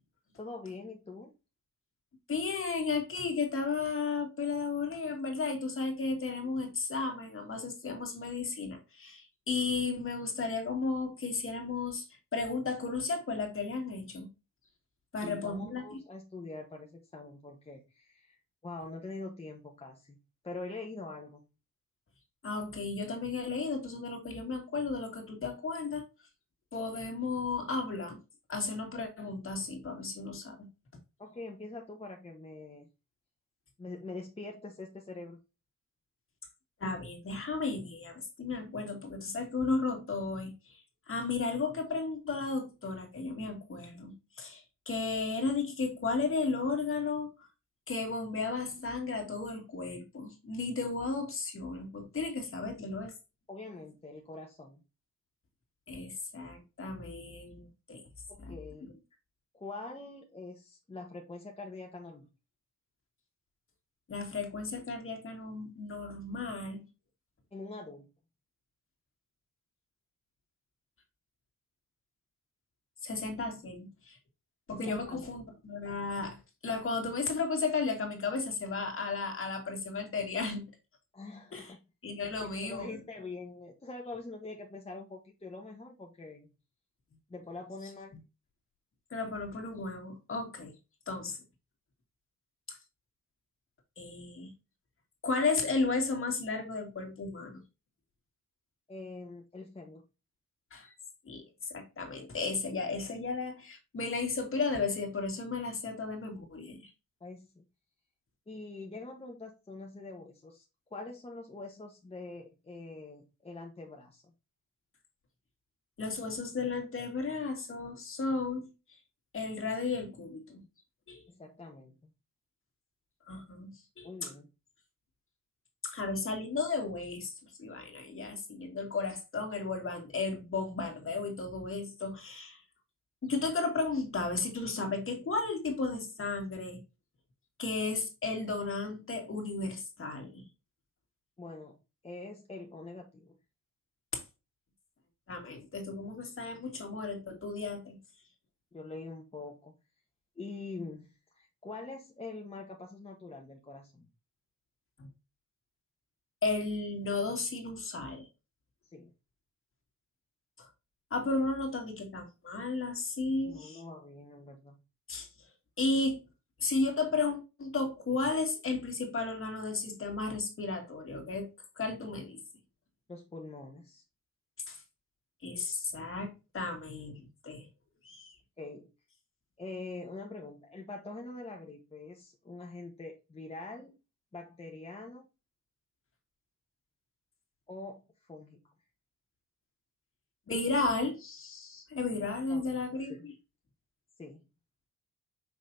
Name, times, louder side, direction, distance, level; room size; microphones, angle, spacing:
voice 1, 0.4-1.3 15.2-20.2 20.4-21.5 31.2-32.9 33.8-35.4 53.5-54.8 58.3-58.9 59.5-62.3 67.5-68.1 74.7-75.4 81.1-81.8 82.4-86.5 87.3-88.2 98.9-100.0 107.2-107.6 108.5-114.3 121.3-122.1 124.0-124.5 141.4-141.8 142.0-143.4 148.7-149.7 150.4-154.1 158.9-159.1 163.4-164.8 173.1-174.0 178.6-178.9 179.6-183.9 184.3-185.2 187.7-188.6 192.5-193.3 194.2-194.4, left 3 dB, 20° left, 1.3 m, -44 dB
voice 2, 2.3-12.0 12.3-14.3 15.1-16.0 22.4-26.0 26.7-28.2 28.5-30.7 36.8-40.8 41.1-47.3 47.9-53.1 55.9-58.0 58.4-58.5 58.8-58.9 64.1-66.8 73.0-74.2 74.7-76.4 76.6-80.7 81.5-81.7 82.0-82.9 89.1-90.7 91.1-91.4 92.7-92.8 94.0-94.5 95.2-97.6 100.7-100.9 101.3-101.5 101.7-106.9 116.0-118.6 119.3-120.6 121.1-121.2 123.3-124.3 125.8-132.6 133.2-136.8 137.6-140.4 144.1-144.2 145.3-148.0 155.0-155.1 156.4-158.3 160.6-160.7 161.1-163.8 165.1-165.3 165.8-166.2 166.6-171.5 171.8-172.4 174.7-174.8 175.4-177.7 178.0-178.3 190.5-193.1, left 4 dB, 45° left, 2.3 m, -34 dB
5.9 x 5.8 x 2.7 m
cardioid pair, 120°, 30 cm